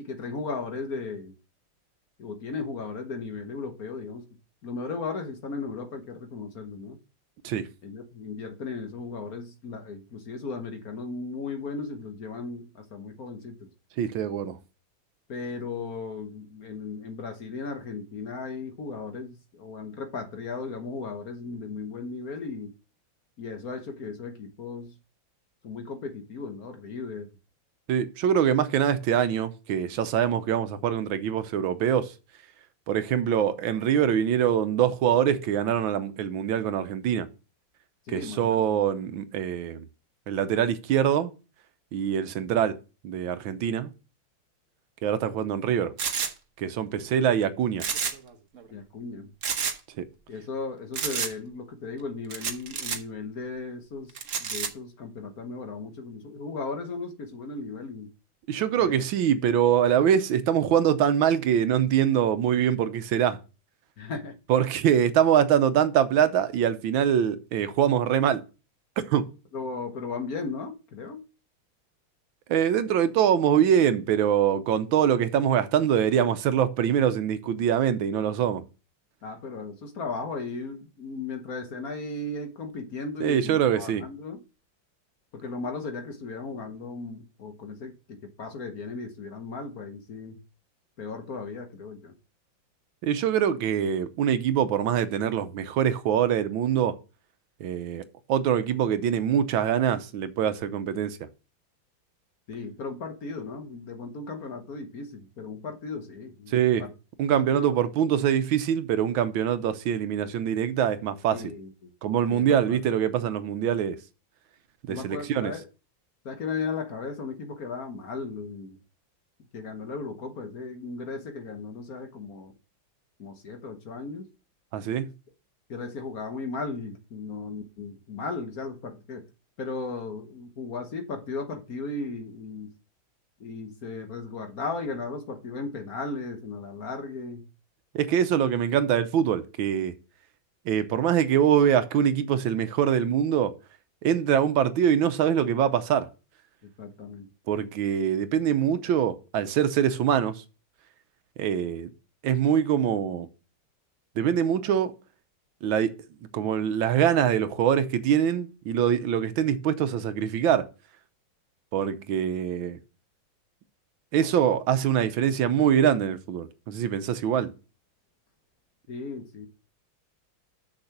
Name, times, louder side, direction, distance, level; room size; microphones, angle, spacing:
voice 1, 0.0-1.3 2.2-4.3 4.6-7.0 7.8-13.7 15.3-22.7 23.4-25.0 25.6-27.3 38.1-38.6 48.7-49.3 50.3-54.1 54.4-58.1 58.8-59.0 64.0-64.3 69.5-71.2 79.2-84.4 85.3-90.4 91.0-92.1 102.5-106.5 106.8-106.9 107.3-107.7 111.3-111.9 112.3-112.8 114.9-115.7 116.2-118.8 119.5-122.5 123.2-124.2 125.7-129.3 129.6-132.7 133.4-137.5 146.8-147.3 168.9-169.5, left 4 dB, 50° left, 1.4 m, -36 dB
voice 2, 14.0-14.6 27.9-32.1 32.9-37.3 38.1-39.9 40.3-41.3 41.9-42.8 43.0-43.9 45.0-45.9 46.6-47.9 50.0-50.1 58.5-63.4 64.5-68.4 69.0-69.2 72.5-78.6 83.2-84.0 93.0-97.0 97.6-98.0 98.3-101.2 106.5-106.8 107.2-111.5 112.0-114.0 114.9-115.5 124.7-125.1 137.9-139.9 140.7-143.5 144.0-146.1 147.5-150.4 151.4-151.9 152.2-153.3 154.2-154.9 155.6-156.0 156.3-160.7 161.7-162.8 164.1-167.5, right 9 dB, 80° right, 1.5 m, -24 dB
sound 1, 46.0-46.3 47.8-48.3 48.6-48.7 49.4-49.8 51.0-51.3 52.3-53.0 54.2-54.7, right 6 dB, 50° right, 1.1 m, -29 dB
6.7 x 6.6 x 5.8 m
omnidirectional pair, 2.1 m